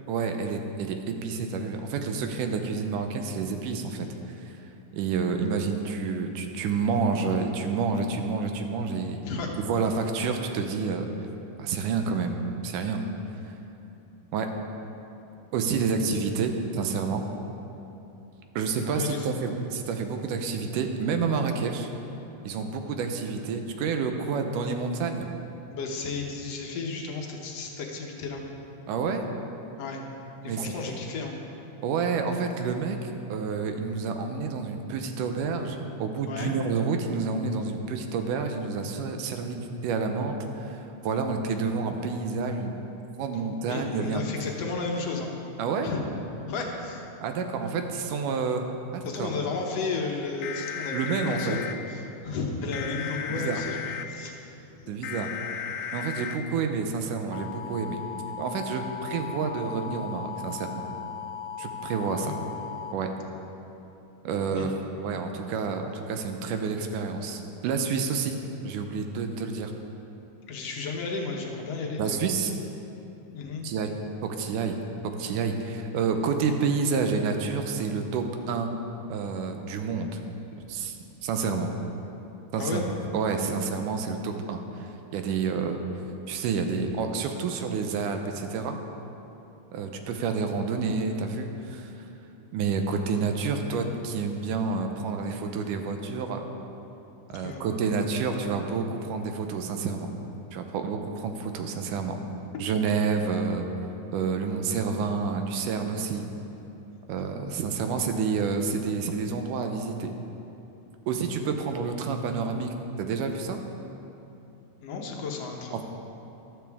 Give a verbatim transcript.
Ouais, elle est, elle est épicée, t'as vu? En fait, le secret de la cuisine marocaine, c'est les épices, en fait. Et euh, imagine, tu, tu, tu manges, et tu manges, et tu manges, et tu manges, et tu vois la facture, tu te dis, euh, ah, c'est rien quand même, c'est rien. Ouais. Aussi les activités, sincèrement. Je sais pas si t'as fait, si t'as fait beaucoup d'activités, même à Marrakech, ils ont beaucoup d'activités. Tu connais le quad dans les montagnes? Bah, c'est, j'ai fait justement cette, cette activité-là. Ah ouais? Ouais. Et Mais c'est franchement, j'ai kiffé, hein. Ouais, en fait, le mec, euh, il nous a emmenés dans une petite auberge. Au bout Ouais. d'une heure de route, il nous a emmenés dans une petite auberge. Il nous a ser- servi du thé à la menthe. Voilà, on était devant un paysage, une grande montagne. Il y avait On a un- fait exactement la même chose, hein. Ah ouais? Ouais. Ah d'accord, en fait, ils sont... euh, Ah Ça se trouve, on a d'accord. vraiment fait. Euh, ça se trouve, on a Le même, en fait. fait. Elle a la même langue. Ouais, c'est Bizarre. C'est bizarre. Mais en fait, j'ai beaucoup aimé, sincèrement, j'ai beaucoup aimé. En fait, je prévois de revenir au Maroc, sincèrement. Je prévois ça. Ouais. Euh, Et ouais, en tout cas, en tout cas, c'est une très belle expérience. La Suisse aussi, j'ai oublié de te le dire. j'y suis jamais allé, moi, j'aimerais bien y La aller. Suisse, faut que t'y Mhm. ailles, faut que t'y ailles, faut que t'y ailles. Euh, côté paysage et nature, c'est le top un euh, du monde. Sincèrement. Ah ouais? Sincèrement. Ouais, sincèrement, c'est le top un. Il y a des, euh, tu sais, il y a des, en- surtout sur les Alpes, et cetera. Euh, tu peux faire des randonnées, t'as vu? Mais côté nature, toi qui aimes bien euh, prendre des photos des voitures, euh, Ouais. côté nature, tu vas beaucoup prendre des photos, sincèrement. Tu vas pro- beaucoup prendre photos, sincèrement. Genève, euh, euh, le Mont Cervin, Lucerne aussi. Euh, sincèrement, c'est des, euh, c'est des, c'est des endroits à visiter. Aussi, tu peux prendre le train panoramique. T'as déjà vu ça? Non, c'est quoi ça, un train?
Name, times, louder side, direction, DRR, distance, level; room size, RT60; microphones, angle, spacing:
voice 1, 0.1-4.1 4.4-4.5 4.9-9.2 9.7-11.1 11.6-13.0 14.3-14.5 15.5-17.2 18.6-21.9 22.5-25.3 28.9-29.3 30.4-30.7 31.8-42.7 43.2-44.2 45.6-45.9 47.2-48.7 48.9-49.3 50.9-51.6 53.3-53.6 54.9-55.3 55.9-58.0 58.4-60.8 61.6-62.3 62.9-63.1 64.2-68.4 68.6-69.7 72.0-72.5 73.6-73.9 74.2-78.7 79.1-80.2 80.7-81.0 81.2-81.7 82.5-85.8 86.3-88.8 89.7-91.9 92.5-96.5 97.3-100.1 100.5-102.2 102.6-103.6 104.1-106.3 107.1-110.1 111.1-113.6 115.7-115.8, right 5 dB, 80° right, 5 dB, 2.2 m, -29 dB
voice 2, 18.8-19.3 25.7-28.4 29.8-30.0 30.4-31.4 36.3-36.5 43.7-45.3 45.8-46.0 46.5-47.0 49.0-52.0 52.2-53.8 54.1-54.3 62.2-62.4 64.5-64.7 70.5-72.2 73.3-73.7 82.6-82.8 97.3-97.6 102.5-102.6 107.2-107.3 114.8-115.8, left 4 dB, 65° left, 1 dB, 1.8 m, -33 dB
sound 1, 50.4-51.7 52.7-54.1 55.0-56.4 57.3-62.9, left 7 dB, 80° left, 1.9 m, -36 dB
14.0 x 12.0 x 3.5 m, 2.9 s
omnidirectional pair, 3.8 m